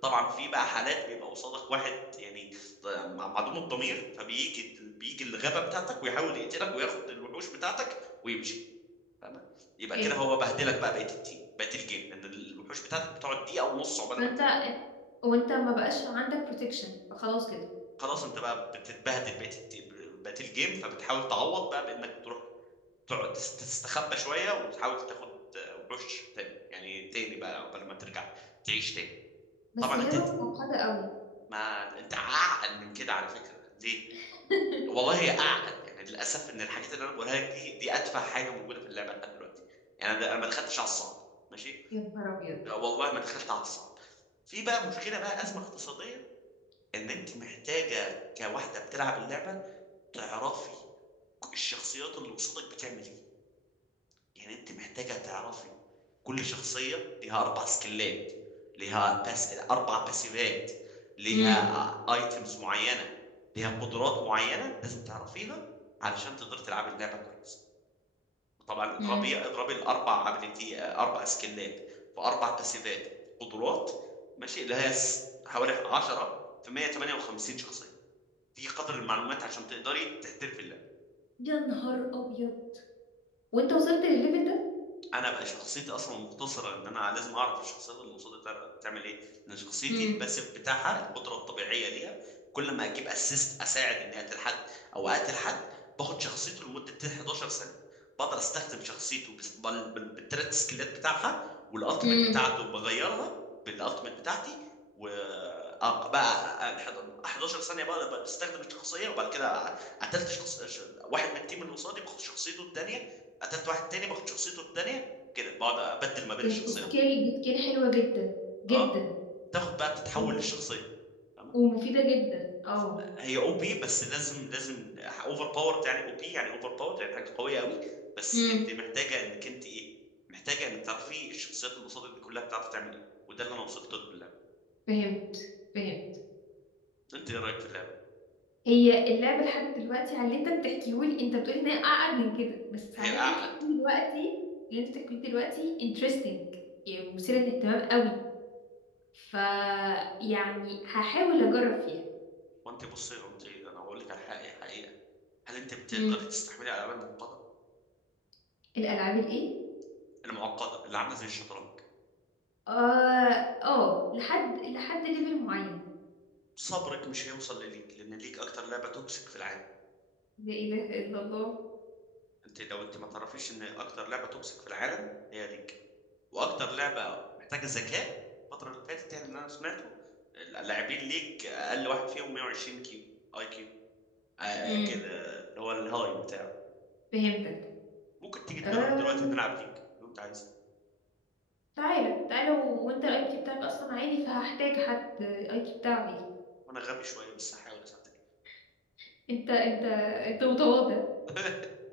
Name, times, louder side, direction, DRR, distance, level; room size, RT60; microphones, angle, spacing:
voice 1, 0.0-1.9 2.2-7.9 8.2-8.6 9.2-9.4 9.8-14.3 18.0-22.4 23.1-26.5 26.7-29.1 29.8-30.2 31.5-34.0 34.9-39.5 40.0-41.1 41.5-41.7 42.6-44.1 44.5-46.2 46.9-49.6 50.1-50.8 51.5-53.1 54.4-55.7 56.2-58.1 58.8-60.5 60.9-63.1 63.5-65.6 66.0-67.1 67.5-67.6 68.7-73.0 73.4-73.8 74.4-75.2 75.4-76.3 76.6-77.9 78.6-80.8 85.1-89.1 89.5-97.7 98.2-102.0 102.3-103.3 103.7-104.6 105.0-113.0 113.4-115.0 115.3-116.9 118.7-118.9 119.5-120.8 121.4-121.5 123.2-129.8 130.3-132.9 133.3-134.3 137.1-137.8 142.9-143.5 152.7-154.9 155.5-157.3 160.2-161.6 166.6-169.6 172.5-175.1 175.3-175.6 176.3-177.2 177.5-178.1 178.6-179.9 180.3-183.0 183.3-183.7 184.4-186.5 188.2-189.5 190.0-190.4 196.7-197.8 201.4-201.7, equal, ahead, 0 dB, 0.5 m, -35 dB
voice 2, 14.2-14.7 15.2-17.6 29.7-31.1 34.1-34.8 41.9-42.5 61.3-61.6 69.0-69.2 81.4-82.6 83.5-84.6 89.9-90.2 102.0-102.4 116.4-118.3 118.6-119.1 120.2-120.4 121.5-123.0 128.3-128.6 134.9-135.5 135.7-135.9 138.6-143.2 143.6-144.3 144.7-146.4 146.9-148.2 149.1-152.0 155.9-156.2 158.7-159.5 162.7-165.8 170.4-171.5 184.6-185.0 187.1-187.5 188.6-189.4 191.8-196.2 198.5-198.6 199.0-201.0, left 2 dB, 90° left, 1 dB, 0.5 m, -29 dB
3.6 x 3.6 x 3.3 m, 1.4 s
head